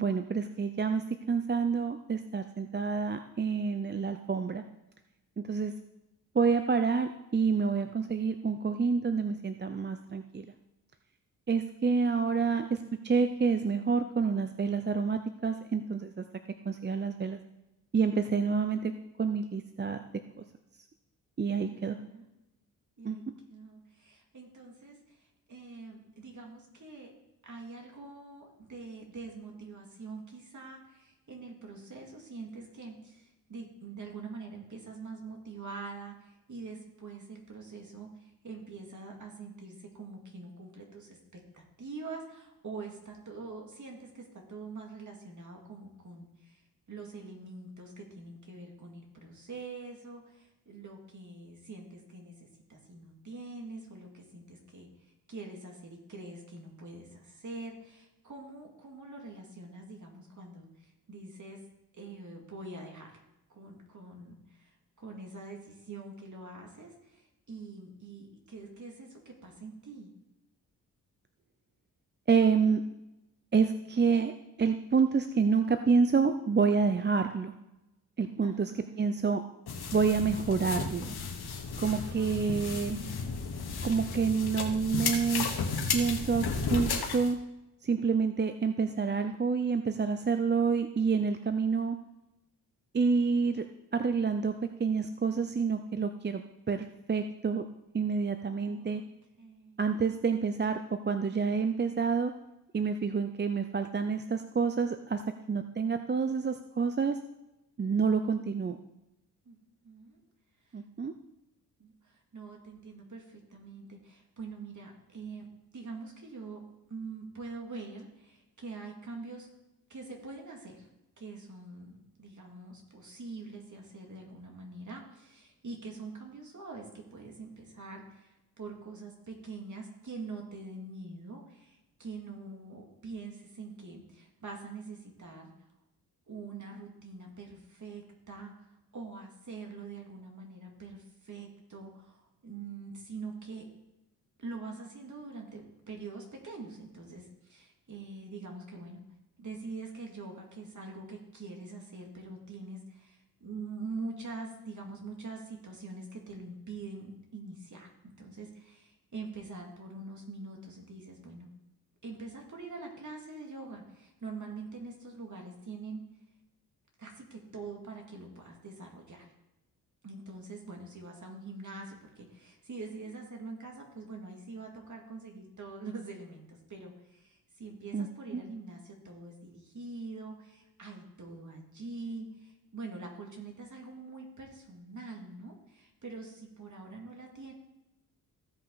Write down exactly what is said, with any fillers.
Bueno, pero es que ya me estoy cansando de estar sentada en la alfombra. Entonces voy a parar y me voy a conseguir un cojín donde me sienta más tranquila. Es que ahora escuché que es mejor con unas velas aromáticas, entonces hasta que consiga las velas. Y empecé nuevamente con mi lista de cosas. Y ahí quedó. Y ahí Ujú. quedó. Entonces, eh, digamos que hay algo de desmotivación quizá en el proceso, sientes que de, de alguna manera empiezas más motivada y después el proceso empieza a sentirse como que no cumple tus expectativas o está todo, sientes que está todo más relacionado como con los elementos que tienen que ver con el proceso, lo que sientes que necesitas y no tienes, o lo que sientes que quieres hacer y crees que no puedes hacer. ¿Cómo, cómo lo relacionas, digamos, cuando dices eh, voy a dejarlo con, con, con esa decisión que lo haces? ¿Y, y qué, qué es eso que pasa en ti? Em, es que el punto es que nunca pienso voy a dejarlo. El punto es que Ajá. pienso voy a mejorarlo. Como que, como que no me siento a gusto simplemente empezar algo y empezar a hacerlo y, y en el camino ir arreglando pequeñas cosas, sino que lo quiero perfecto inmediatamente Ok. antes de empezar o cuando ya he empezado y me fijo en que me faltan estas cosas, hasta que no tenga todas esas cosas, no lo continúo. Ujú. Ujú. No, te entiendo perfectamente. Bueno, mira, eh, digamos que yo mm, puedo ver que hay cambios que se pueden hacer, que son, digamos, posibles de hacer de alguna manera y que son cambios suaves que puedes empezar por cosas pequeñas que no te den miedo, que no pienses en que vas a necesitar una rutina perfecta o hacerlo de alguna manera perfecto, mm, sino que lo vas haciendo durante periodos pequeños. Entonces, eh, digamos que bueno, decides que el yoga, que es algo que quieres hacer, pero tienes muchas, digamos, muchas situaciones que te lo impiden iniciar. Entonces, empezar por unos minutos y te dices, bueno, empezar por ir a la clase de yoga. Normalmente en estos lugares tienen casi que todo para que lo puedas desarrollar. Entonces, bueno, si vas a un gimnasio, porque si decides hacerlo en casa, pues bueno, ahí sí va a tocar conseguir todos los elementos, pero si empiezas por ir Ujú. al gimnasio, todo es dirigido, hay todo allí. Bueno, la colchoneta es algo muy personal, ¿no? Pero si por ahora no la tienes,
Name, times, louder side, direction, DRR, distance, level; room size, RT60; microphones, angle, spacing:
voice 1, 0.0-4.6 5.4-5.7 6.3-10.5 11.5-12.8 13.0-16.2 16.6-17.4 17.9-18.9 19.2-20.0 20.4-20.5 21.4-22.0 23.0-23.2 72.3-72.8 73.5-74.3 74.6-77.5 78.2-78.7 79.0-79.4 79.9-81.2 81.8-83.0 83.8-85.5 85.9-87.4 87.8-92.0 92.9-93.6 93.9-94.5 94.8-97.6 97.9-99.0 99.8-102.3 102.7-105.2 105.5-107.2 107.8-108.8 110.7-111.1 177.9-178.1 178.3-178.4, right 5 dB, 25° right, 8 dB, 0.6 m, -28 dB
voice 2, 12.3-12.7 13.1-13.2 21.7-22.3 23.0-27.1 27.4-61.6 61.9-63.1 63.5-64.7 65.0-70.1 78.4-79.1 81.9-82.4 82.7-83.2 98.4-99.0 99.4-99.8 109.4-109.6 109.8-110.2 111.8-115.5 115.7-116.6 116.9-119.5 119.9-120.9 121.2-135.5 136.3-138.5 138.9-142.2 142.4-143.7 144.4-149.0 149.4-161.5 162.0-166.0 167.0-169.3 170.0-187.5, right 3 dB, 50° right, 1 dB, 2.7 m, -44 dB
sound 1, 79.7-87.3, left 5 dB, 70° left, 1.5 m, -34 dB
15.5 x 5.4 x 4.1 m, 0.92 s
supercardioid pair, 55°, 39 cm